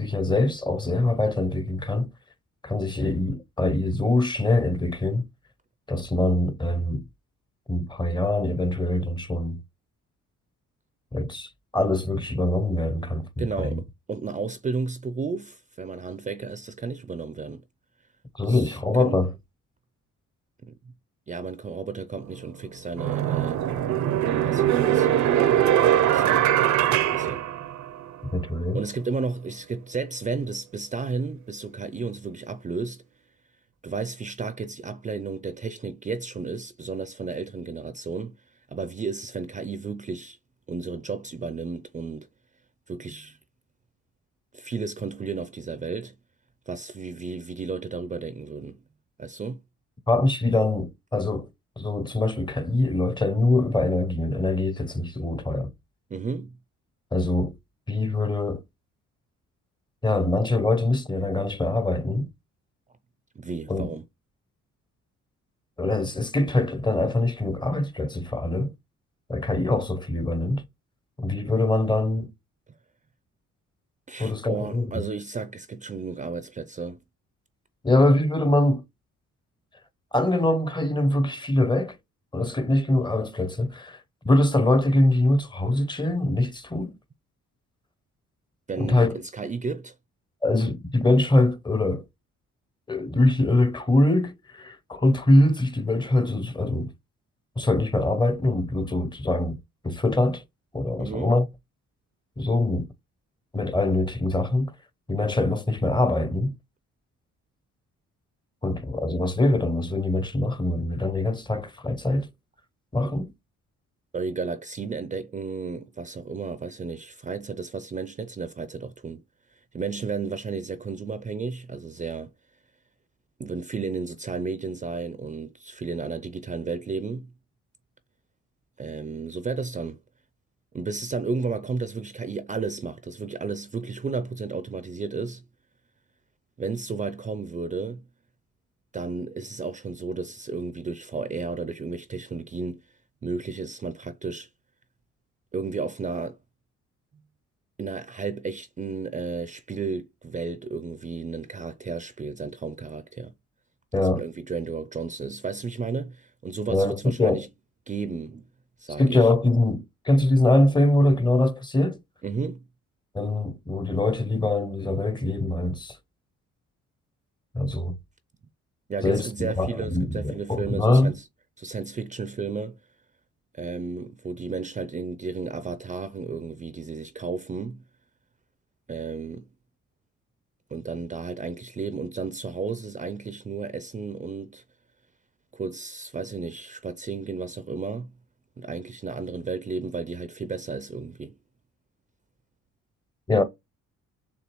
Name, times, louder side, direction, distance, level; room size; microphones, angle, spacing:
voice 1, 0.0-2.1 2.6-5.2 5.9-7.0 7.7-9.6 11.1-13.8 18.4-19.3 28.3-28.8 50.1-51.5 51.8-55.7 57.1-57.6 57.9-58.6 60.0-62.3 63.7-63.9 65.8-68.7 69.3-70.6 71.2-72.3 74.2-75.0 77.8-78.8 80.1-82.0 82.3-84.0 84.2-86.9 88.8-89.2 90.4-92.0 92.9-96.9 97.6-99.6 99.8-100.4 100.7-101.5 102.4-102.9 103.5-104.7 105.1-106.5 108.6-112.3 112.9-113.3 153.9-154.2 156.7-157.4 159.0-162.0 163.1-166.0 167.5-168.0 169.0-171.1 193.3-193.4, left 2 dB, 15° left, 0.6 m, -23 dB
voice 2, 13.4-17.6 18.4-19.2 20.6-20.9 21.3-23.6 24.2-25.1 26.1-26.5 26.8-27.4 28.7-33.0 33.8-38.4 38.7-40.4 40.7-42.3 42.9-43.4 44.5-46.2 46.7-48.8 49.2-49.6 56.1-56.6 63.4-64.0 74.1-77.0 77.9-78.2 88.7-89.9 101.0-101.3 114.1-119.2 119.5-122.3 123.4-127.3 128.8-130.0 130.7-135.4 136.6-138.0 138.9-142.8 143.2-144.5 145.5-146.4 147.8-153.3 154.1-157.5 157.9-158.4 158.8-159.3 162.2-162.6 168.9-171.3 171.6-172.8 173.5-177.8 178.9-179.5 180.7-184.6 185.5-188.1 188.6-191.4, right 4 dB, 25° right, 0.4 m, -33 dB
sound 1, 22.2-22.3 23.0-28.1, right 11 dB, 70° right, 0.6 m, -22 dB
6.8 x 2.3 x 3.0 m
cardioid pair, 90°, 30 cm